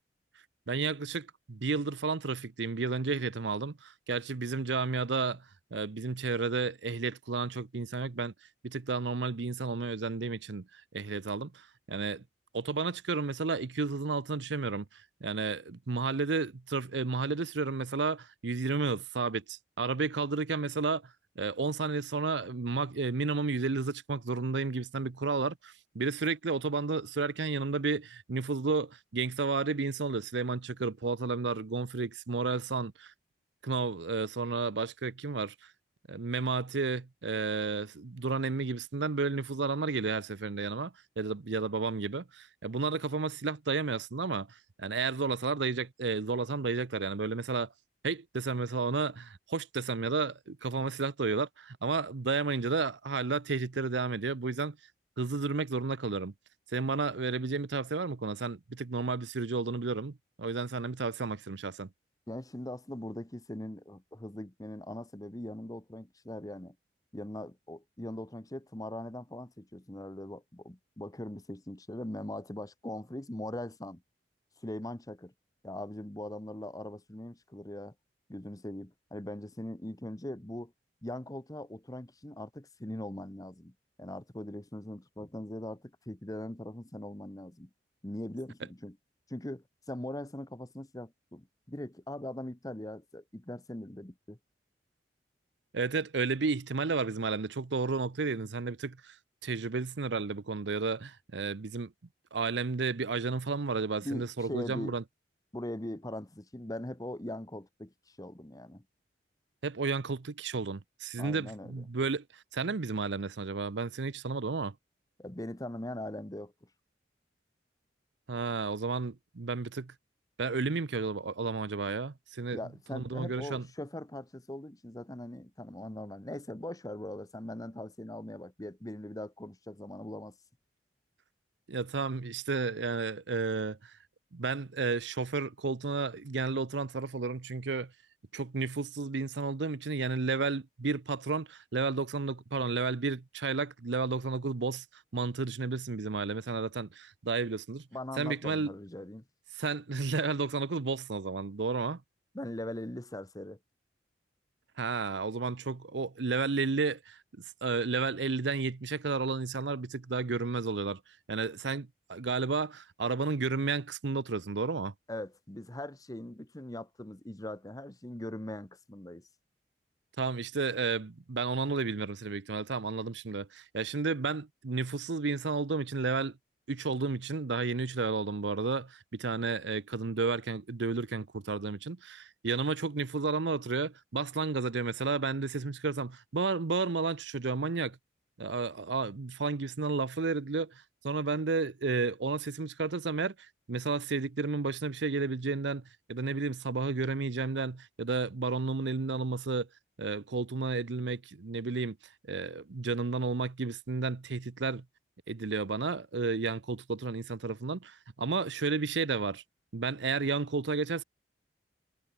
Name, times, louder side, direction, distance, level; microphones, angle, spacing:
voice 1, 0.7-5.4 5.7-8.3 8.6-12.2 12.5-14.8 15.2-21.0 21.4-33.1 33.6-35.5 36.1-44.5 44.8-47.7 48.0-54.8 55.2-56.3 56.7-61.9 95.7-99.1 99.4-101.9 102.3-105.0 109.6-112.2 112.5-114.7 118.3-119.9 120.4-122.6 122.9-123.7 131.7-133.9 134.3-137.9 138.3-144.8 145.1-147.8 148.2-148.7 149.5-152.0 154.8-157.2 157.6-161.0 161.3-164.9 170.2-176.3 176.7-188.0 188.4-190.7 191.0-193.3 193.7-195.8 196.1-199.7 200.0-202.0 202.3-204.8 205.3-209.4 209.7-211.0, right 4 dB, 80° right, 0.7 m, -32 dB
voice 2, 62.3-66.7 67.1-74.0 74.6-75.3 75.6-77.9 78.3-80.7 81.0-83.7 84.0-87.7 88.0-89.0 89.3-94.4 104.0-105.0 105.5-108.8 111.2-111.8 115.2-116.5 122.5-130.3 147.9-149.2 152.3-153.6 165.1-169.3, left 1 dB, 20° left, 1.3 m, -41 dB
head